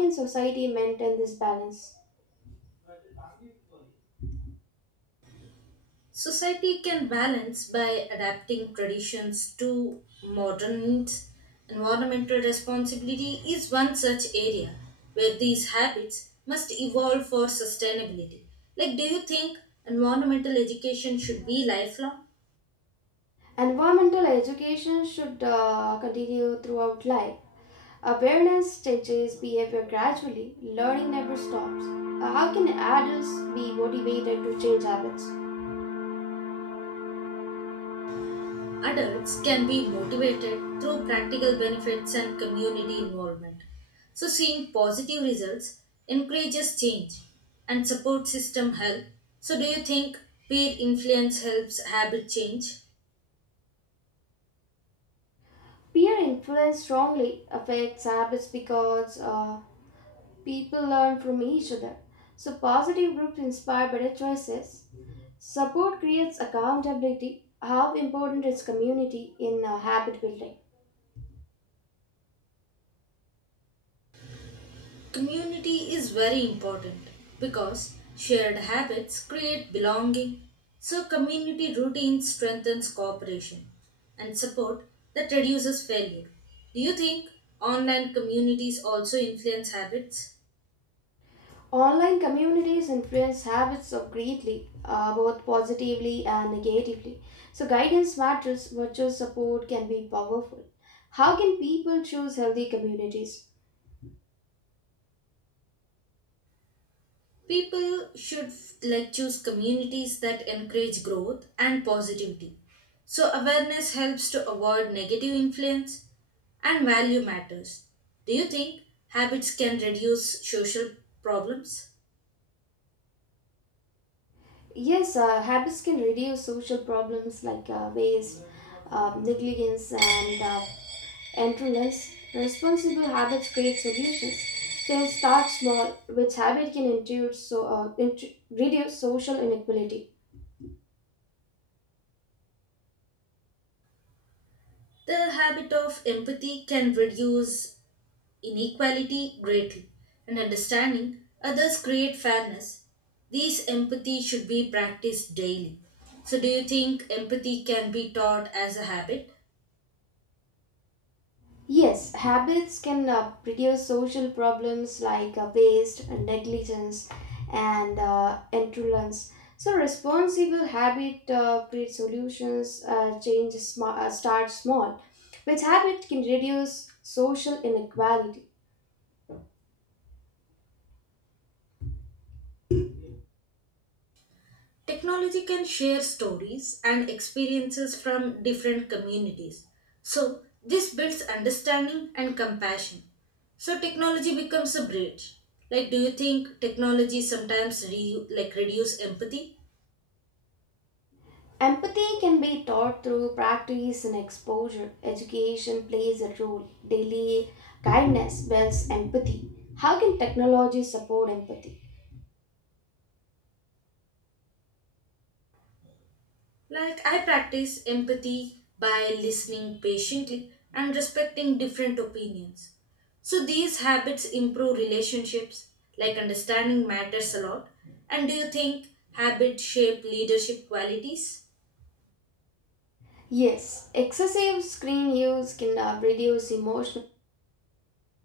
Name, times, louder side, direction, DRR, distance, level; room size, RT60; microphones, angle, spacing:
voice 1, 0.0-1.9 2.9-3.3 21.3-21.4 23.6-27.4 27.7-31.7 32.2-35.3 55.9-59.6 60.0-60.1 60.5-61.9 62.4-64.7 65.0-65.1 65.4-67.3 67.6-70.5 91.7-94.6 94.8-100.5 101.1-103.4 124.8-130.7 131.3-132.1 132.3-134.3 134.6-140.0 140.6-140.7 161.7-174.9 175.5-178.3 179.3-179.4 181.8-181.9 182.7-183.1 201.6-211.7 233.3-237.0, left 3 dB, 55° left, 1 dB, 0.6 m, -26 dB
voice 2, 6.1-11.2 11.7-14.9 15.2-16.2 16.5-18.4 18.8-19.5 19.9-22.2 38.1-43.6 44.2-45.7 46.1-47.2 47.7-49.0 49.4-50.1 50.5-52.7 74.1-80.3 80.8-83.7 84.2-84.8 85.1-86.3 86.7-87.3 87.6-90.3 107.5-112.6 113.1-116.0 116.6-117.8 118.3-118.8 119.1-120.9 121.2-121.8 145.1-147.7 148.4-149.8 150.3-151.1 151.4-152.8 153.3-155.7 156.1-159.2 184.9-189.6 190.0-190.4 190.6-193.0 193.6-195.3 195.7-199.5 216.7-218.5 218.8-220.4 220.7-222.7 223.2-225.6 226.0-228.8 229.1-231.4, right 3 dB, 55° right, 3 dB, 0.7 m, -28 dB
sound 1, 30.8-43.1, left 6 dB, 75° left, 1.2 m, -34 dB
Coin (dropping), 130.0-135.8, right 3 dB, 80° right, 1.3 m, -33 dB
5.8 x 2.1 x 2.8 m, 0.32 s
omnidirectional pair, 1.2 m